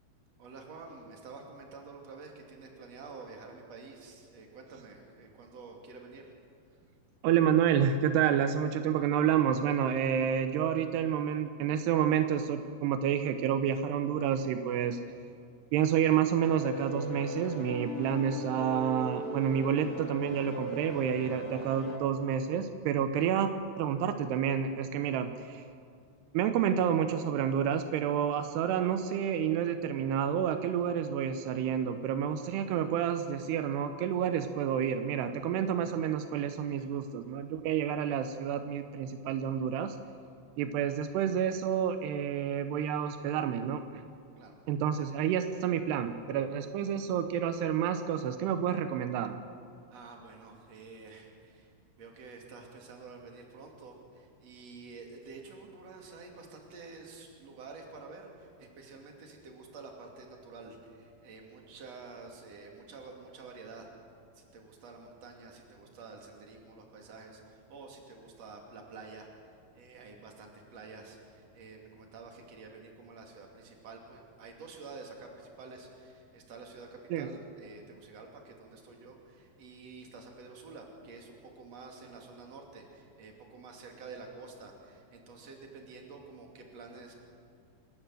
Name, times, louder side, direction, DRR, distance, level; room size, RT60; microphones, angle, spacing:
voice 1, 0.4-6.3 36.8-36.9 44.4-44.6 49.9-51.7 52.0-63.9 64.3-87.1, right 4 dB, 40° right, 1 dB, 3.0 m, -49 dB
voice 2, 7.2-15.0 15.7-25.6 26.3-40.0 40.6-44.0 44.7-49.4 77.1-77.3, right 8 dB, 90° right, 8 dB, 2.3 m, -29 dB
sound 1, 16.4-22.0, left 1 dB, 45° left, 1.8 m, -39 dB
28.0 x 13.5 x 7.7 m, 2.3 s
omnidirectional pair, 5.9 m